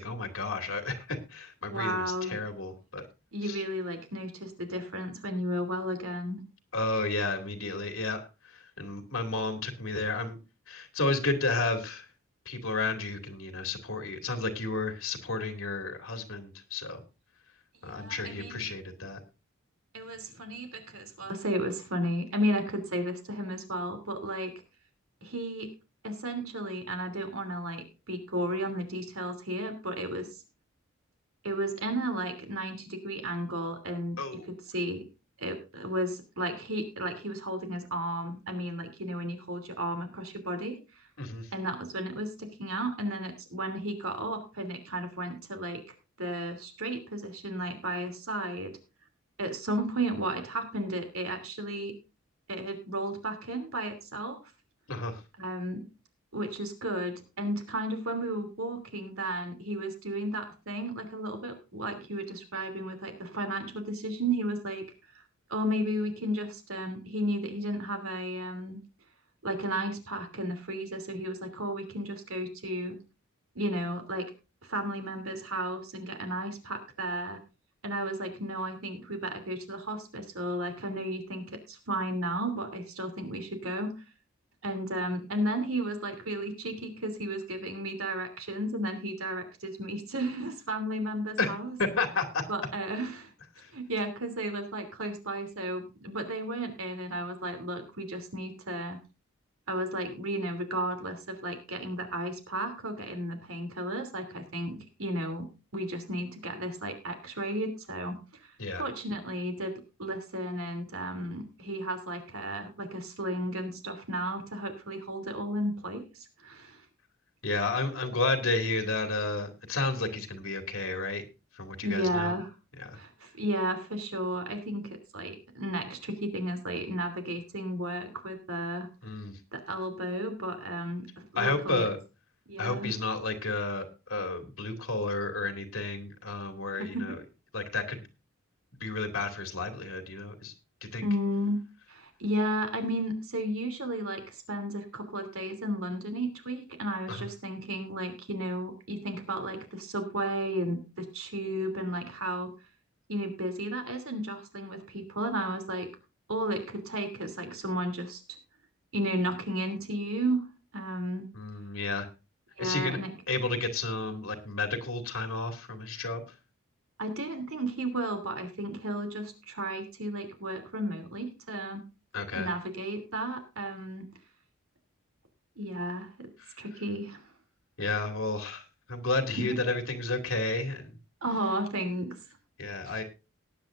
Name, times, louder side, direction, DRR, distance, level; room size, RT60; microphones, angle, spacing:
voice 1, 0.0-3.0 3.4-3.6 6.7-8.2 8.8-10.4 10.7-12.1 12.5-17.0 17.8-19.2 34.2-34.5 41.2-41.5 54.9-55.2 91.4-92.4 93.6-93.7 108.6-108.8 117.4-121.2 121.6-122.3 122.8-123.0 129.0-129.4 131.4-132.0 132.6-137.2 137.5-138.0 138.8-140.5 140.8-141.0 147.1-147.3 161.3-162.1 162.6-163.0 163.3-166.2 172.1-172.5 176.5-176.6 177.8-180.9 182.6-183.0, left 3 dB, 75° left, 5 dB, 2.5 m, -32 dB
voice 2, 1.6-2.4 3.3-6.4 17.8-18.7 19.9-24.5 25.2-25.7 26.0-30.3 31.4-34.2 34.5-35.0 35.4-41.1 41.5-45.8 46.2-48.7 49.4-51.9 52.5-54.4 55.4-55.8 56.3-64.8 65.1-65.2 65.5-68.8 69.4-73.0 73.5-74.3 74.6-77.4 77.8-83.9 84.6-91.7 92.5-93.3 93.7-99.0 99.7-105.5 105.7-116.8 121.8-122.5 122.9-128.9 129.5-131.9 132.5-132.9 136.7-137.2 141.0-141.6 141.9-152.5 153.1-155.9 156.3-158.2 158.9-160.4 160.7-161.3 162.6-163.1 167.0-171.8 172.3-174.1 175.6-176.3 176.6-177.3 179.3-179.7 181.2-182.2 182.8-183.0, right 1 dB, 85° right, 6 dB, 3.0 m, -33 dB
19.0 x 10.0 x 2.6 m, 0.29 s
head